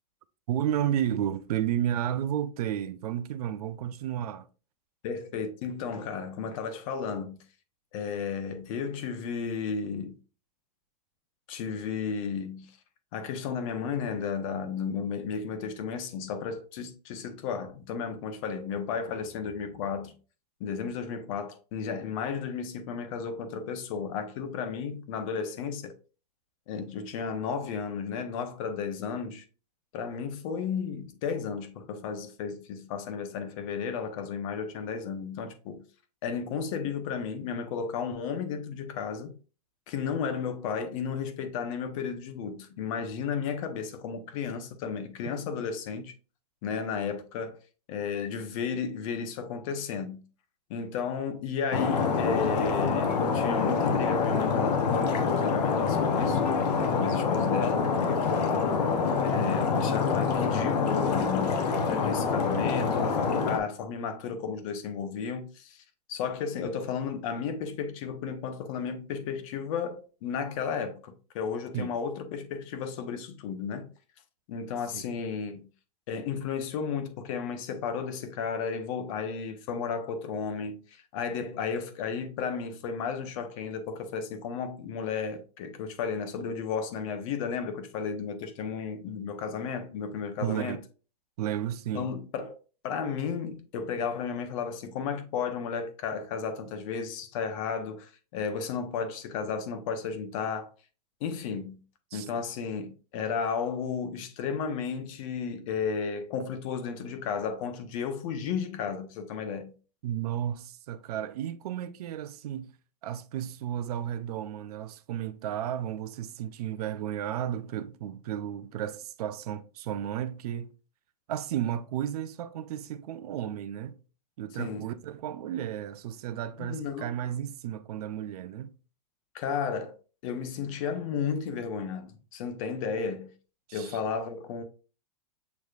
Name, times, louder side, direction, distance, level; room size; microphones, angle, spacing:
voice 1, 0.5-4.5 71.7-71.9 74.9-75.0 90.4-90.8 91.4-92.1 102.1-102.3 110.0-112.7 113.0-120.7 121.3-124.0 124.4-128.7 133.7-134.0, right 10 dB, 65° right, 0.5 m, -33 dB
voice 2, 5.0-7.4 7.9-10.2 11.5-12.7 13.1-20.2 20.6-26.0 26.7-29.4 29.9-35.8 36.2-39.3 39.9-46.1 46.6-47.6 47.9-50.2 50.7-56.4 57.0-58.9 59.2-73.9 74.5-75.7 76.1-90.8 91.9-92.5 92.8-100.7 101.2-101.8 102.1-109.7 124.5-124.9 126.6-127.1 129.3-130.0 130.2-133.3 133.7-134.6, left 6 dB, 55° left, 1.0 m, -33 dB
Stream, 51.7-63.6, left 5 dB, 80° left, 0.9 m, -26 dB
7.0 x 3.1 x 2.4 m
hypercardioid pair, 120°, 21 cm